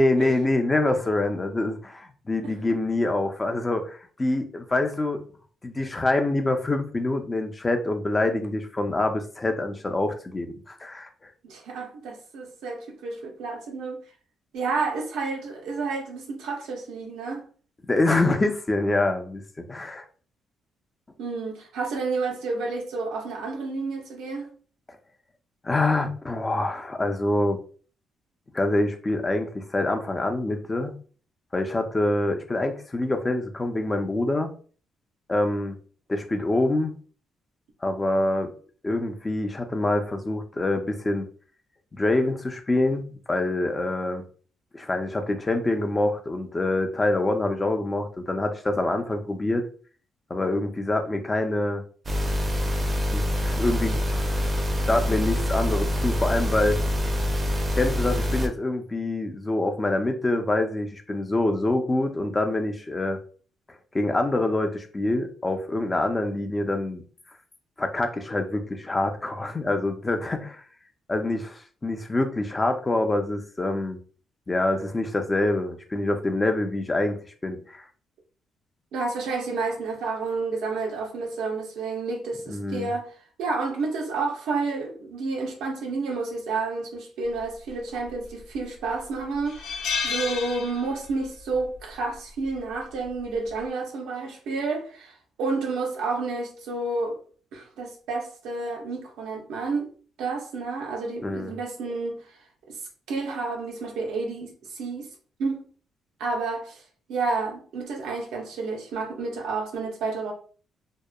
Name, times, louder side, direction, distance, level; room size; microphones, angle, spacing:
voice 1, 0.0-5.2 5.6-11.3 17.9-20.1 25.6-27.6 28.5-31.0 31.5-34.5 35.3-35.7 36.1-37.0 37.8-38.5 38.8-41.3 41.9-44.2 44.7-49.7 50.3-51.8 53.1-54.5 54.9-56.8 57.7-63.2 63.9-67.0 67.8-70.6 71.1-74.0 74.5-77.8 82.5-82.9 101.2-101.5, left 2 dB, 20° left, 0.4 m, -25 dB
voice 2, 11.4-14.0 14.5-17.5 21.2-24.5 78.9-97.2 97.5-99.9 100.2-102.4 102.7-102.8 103.1-105.1 105.4-105.6 106.2-106.8 107.1-110.3, right 3 dB, 90° right, 0.6 m, -30 dB
sound 1, 52.0-58.5, left 1 dB, 25° right, 0.5 m, -25 dB
sound 2, 88.0-88.6 89.0-89.1 89.5-91.3 91.5-91.8 93.0-93.3, left 5 dB, 80° left, 0.4 m, -31 dB
2.8 x 2.0 x 2.2 m
cardioid pair, 90°, 0 cm